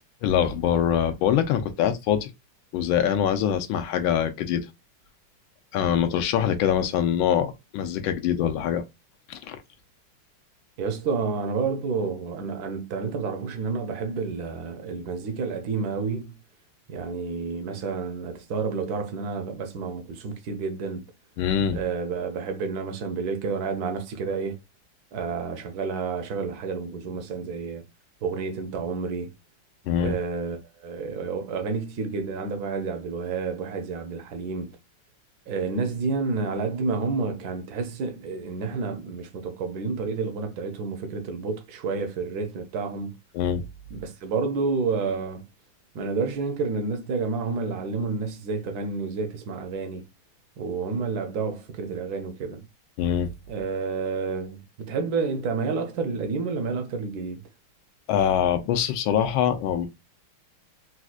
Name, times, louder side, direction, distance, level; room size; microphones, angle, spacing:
voice 1, 0.2-2.3 2.7-4.7 5.7-8.8 9.3-9.6 21.4-21.8 29.9-30.1 43.3-43.6 53.0-53.3 58.1-59.9, left 9 dB, 80° left, 1.3 m, -24 dB
voice 2, 10.8-16.4 16.9-21.0 21.7-24.6 25.1-27.8 28.2-29.3 30.0-34.8 35.5-43.2 43.9-45.4 45.9-50.0 50.6-52.6 53.5-57.4, right 4 dB, 65° right, 1.0 m, -30 dB
4.2 x 2.4 x 2.4 m
omnidirectional pair, 2.3 m